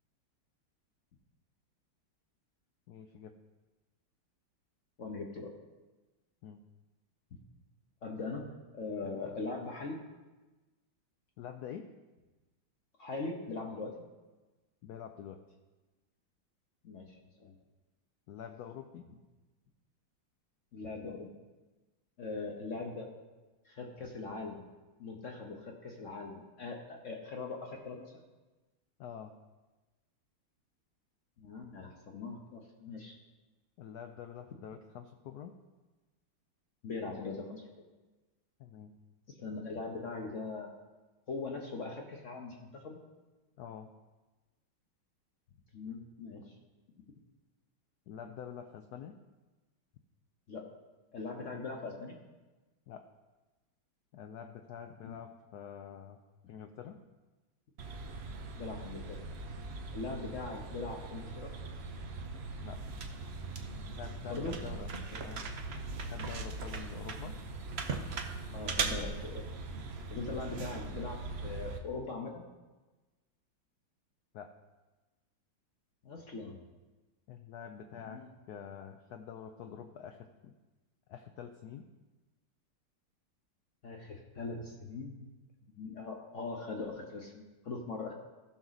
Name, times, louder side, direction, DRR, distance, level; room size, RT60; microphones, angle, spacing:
voice 1, 2.9-3.3 6.4-6.6 9.0-9.4 11.4-11.9 14.8-15.4 18.3-19.0 29.0-29.3 33.8-35.5 38.6-38.9 43.6-43.9 48.1-49.2 52.9-53.0 54.1-56.2 56.5-57.0 60.1-60.4 62.6-62.8 64.0-64.9 65.2-65.6 66.1-67.5 70.4-70.7 74.3-74.5 77.3-78.2 78.5-80.5 81.1-81.8, left 8 dB, 80° left, 6 dB, 0.9 m, -46 dB
voice 2, 5.0-5.5 8.0-10.0 13.0-14.1 16.8-17.5 20.7-21.3 22.2-23.1 23.6-24.7 25.0-28.2 31.4-33.1 36.8-37.7 39.4-40.7 41.3-43.0 45.7-46.5 50.5-50.7 51.1-52.2 55.0-55.2 58.6-59.2 59.9-61.5 64.2-64.6 65.1-65.2 68.5-69.4 70.1-72.5 76.0-76.6 78.1-78.3 83.8-85.3 85.7-88.1, left 3 dB, 55° left, 2 dB, 0.9 m, -41 dB
sound 1, 57.8-71.8, right 3 dB, 85° right, 0.5 m, -40 dB
15.0 x 6.1 x 4.0 m, 1.2 s
omnidirectional pair, 2.2 m